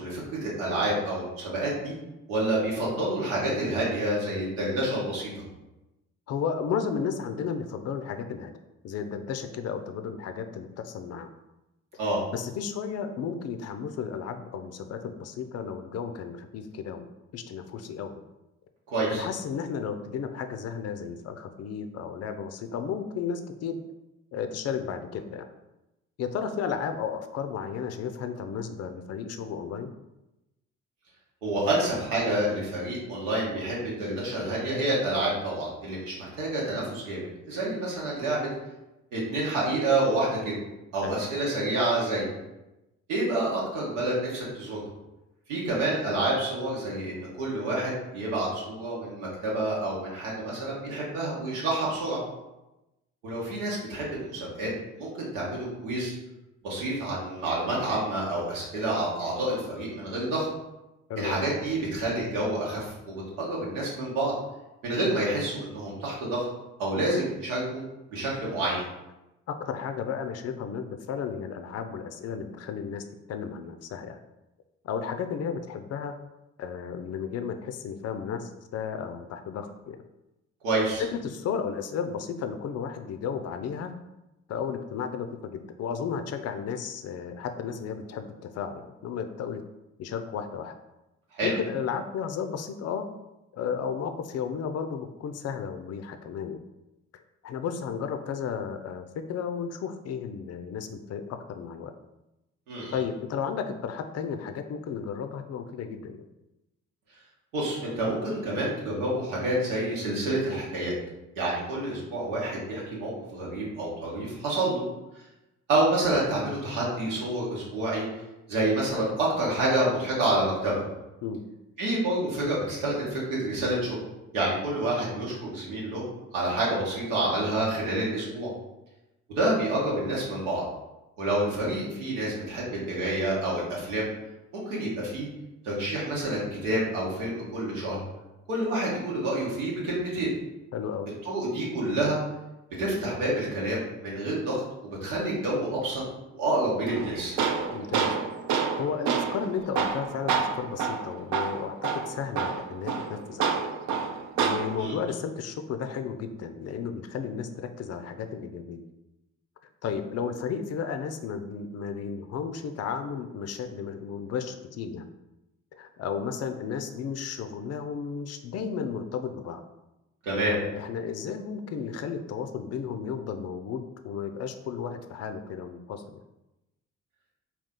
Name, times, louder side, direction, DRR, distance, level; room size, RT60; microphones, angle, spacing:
voice 1, 0.0-1.9 2.3-5.3 12.0-12.2 18.9-19.2 31.4-38.5 39.1-40.6 40.9-42.3 43.1-44.9 45.5-52.2 53.2-54.7 55.0-56.1 56.6-60.5 61.2-64.3 64.8-66.5 66.8-67.8 68.1-68.8 80.6-81.0 91.3-91.5 102.7-103.0 107.5-110.9 111.4-114.8 115.7-118.1 118.5-120.8 121.8-124.0 124.3-126.0 126.3-128.5 129.3-130.6 131.2-134.1 134.5-135.3 135.6-138.0 138.5-140.3 141.2-142.2 142.8-146.0 146.3-147.4 154.8-154.9 170.2-170.5, right 1 dB, 80° right, -5 dB, 1.1 m, -28 dB
voice 2, 6.3-8.5 8.8-11.3 12.3-17.1 17.3-18.2 19.1-23.8 24.3-25.5 26.2-29.9 41.0-41.2 61.1-61.4 69.5-74.2 74.8-76.1 76.6-80.0 81.1-83.9 84.5-89.6 90.0-90.7 91.4-93.1 93.5-96.6 97.1-101.9 102.9-106.3 121.2-121.4 140.7-141.1 147.7-148.2 148.8-153.5 154.4-158.8 159.8-165.1 165.7-169.6 170.5-176.2, left 7 dB, 45° left, 8 dB, 0.5 m, -33 dB
Tools, 146.9-154.9, right 6 dB, 50° right, 0.5 m, -29 dB
4.2 x 2.3 x 3.6 m, 0.96 s
figure-of-eight pair, 45°, 37 cm